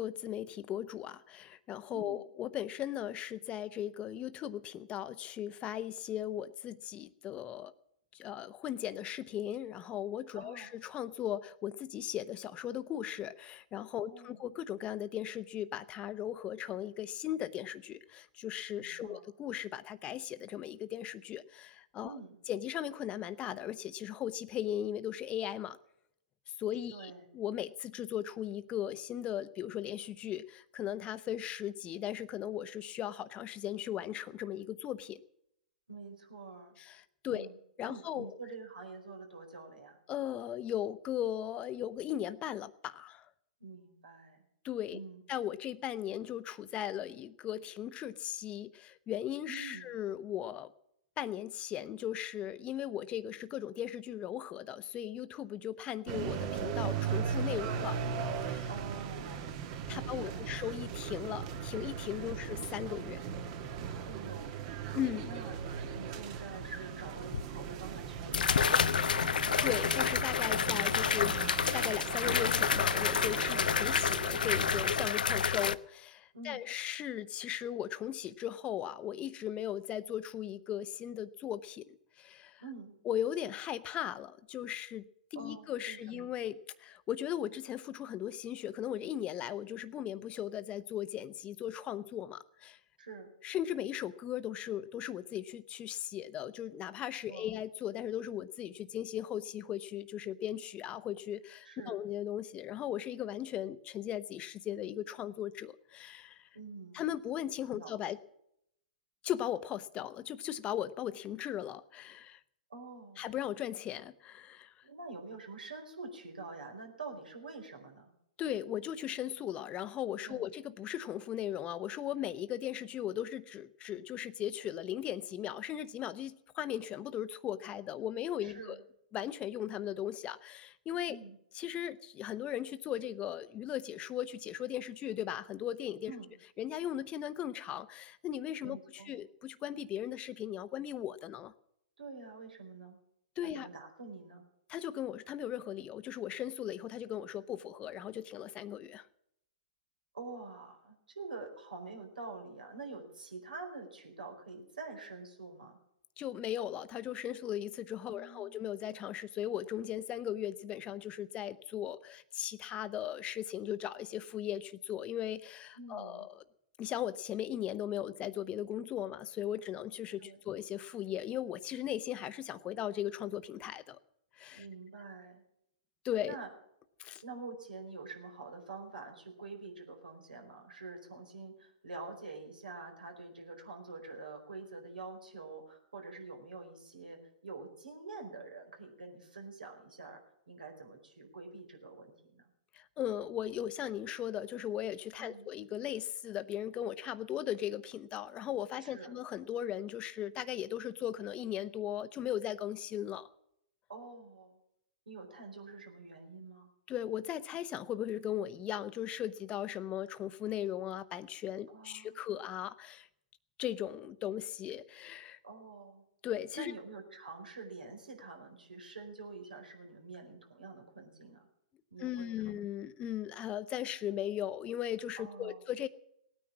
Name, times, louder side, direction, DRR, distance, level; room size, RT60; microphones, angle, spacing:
voice 1, 0.0-7.7 8.1-22.2 22.5-25.8 26.6-35.2 36.8-37.5 37.8-38.3 40.1-43.3 44.6-45.0 45.3-50.7 51.2-58.0 58.4-58.7 59.9-63.2 63.9-64.0 64.9-65.3 69.6-71.4 71.7-82.6 83.0-85.0 85.3-92.8 93.4-106.5 106.9-108.2 109.2-112.4 113.2-114.7 118.4-128.8 129.1-131.2 131.6-136.1 136.6-141.5 143.4-143.7 144.7-149.1 156.2-166.3 166.8-174.0 174.4-174.7 176.0-176.4 177.0-177.2 192.7-203.3 206.9-213.1 213.6-215.4 216.2-216.7 222.0-225.9, left 11 dB, 25° left, 12 dB, 0.8 m, -38 dB
voice 2, 1.9-2.2 10.3-10.7 14.0-14.4 18.8-19.2 22.0-22.4 26.9-27.2 35.9-36.8 37.3-37.6 37.8-40.0 43.6-44.4 44.9-45.2 49.5-49.8 58.7-59.6 59.9-60.5 62.1-62.4 64.1-64.6 65.3-65.6 65.9-69.4 73.5-73.6 76.3-76.6 82.6-82.9 85.3-86.3 93.0-93.3 97.3-97.5 101.6-101.9 106.5-107.0 107.7-107.9 112.7-113.4 114.8-118.1 120.2-120.5 128.4-128.8 131.1-131.4 136.1-136.3 138.6-139.2 142.0-143.0 143.4-144.4 150.1-155.8 158.1-158.7 165.7-166.3 170.2-170.4 174.5-175.4 176.2-176.5 177.2-190.2 190.5-192.5 195.2-195.5 198.8-199.2 203.9-204.6 205.1-206.7 211.7-212.2 215.4-216.0 216.5-221.5 221.9-222.6 225.2-225.6, right 4 dB, 90° right, 3 dB, 4.8 m, -46 dB
sound 1, 56.1-75.1, right 7 dB, 45° right, 1.4 m, -38 dB
sound 2, 67.3-67.4 68.3-75.7, left 7 dB, 80° left, 0.5 m, -29 dB
18.0 x 9.7 x 7.3 m, 0.76 s
hypercardioid pair, 125°, 5 cm